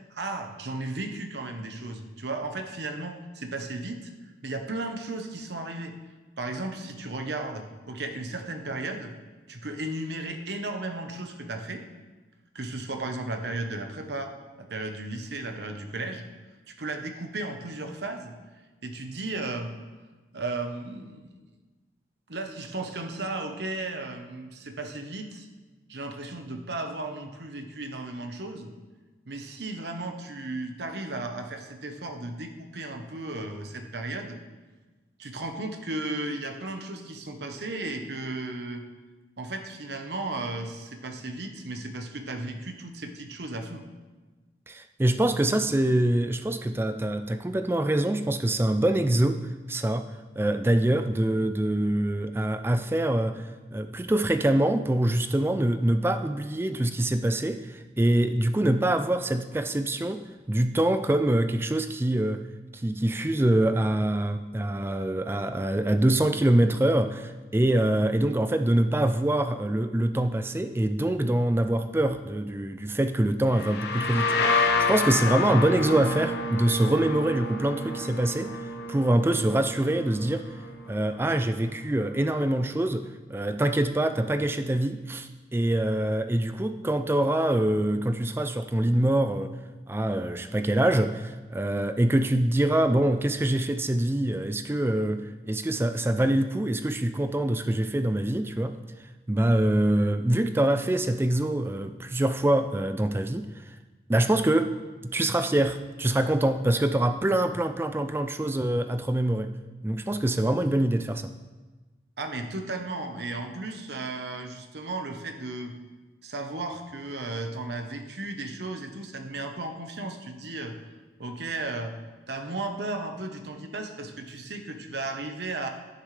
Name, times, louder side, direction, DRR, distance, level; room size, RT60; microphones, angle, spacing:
voice 1, 0.1-4.1 4.4-5.9 6.4-9.1 9.5-11.8 12.5-14.3 14.6-16.3 16.7-18.3 18.8-19.7 20.3-21.4 22.3-25.5 25.9-28.7 29.3-34.4 35.2-38.8 39.4-43.8 107.0-107.1 112.2-115.7 116.2-120.7 121.2-121.9 122.3-125.7, right 2 dB, 75° right, 5 dB, 1.0 m, -35 dB
voice 2, 44.7-62.5 62.7-80.5 80.9-89.6 89.9-98.8 99.3-103.7 104.1-109.5 109.8-111.3, right 1 dB, 15° right, 9 dB, 0.3 m, -25 dB
sound 1, 73.5-81.1, left 3 dB, 80° left, 1.1 m, -29 dB
11.0 x 9.8 x 3.3 m, 1.2 s
head